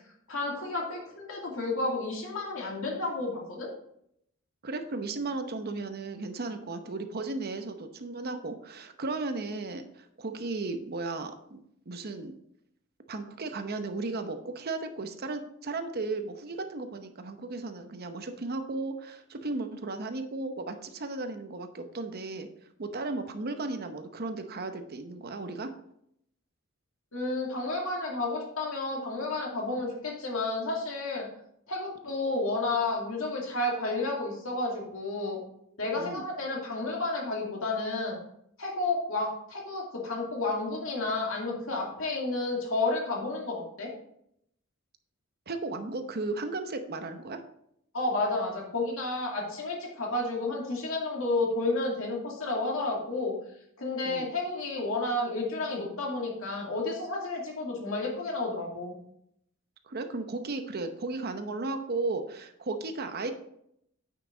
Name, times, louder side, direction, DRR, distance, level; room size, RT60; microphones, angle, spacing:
voice 1, 0.3-3.7 27.1-31.3 31.7-35.4 35.8-38.2 38.6-43.9 47.9-53.3 53.8-59.0, left 2 dB, 70° left, -1 dB, 2.4 m, -31 dB
voice 2, 4.6-11.6 11.9-12.3 13.1-22.5 22.8-25.7 35.9-36.2 45.5-47.4 54.0-54.3 59.9-63.3, right 3 dB, 50° right, 7 dB, 0.8 m, -35 dB
9.2 x 5.9 x 3.8 m, 0.73 s
head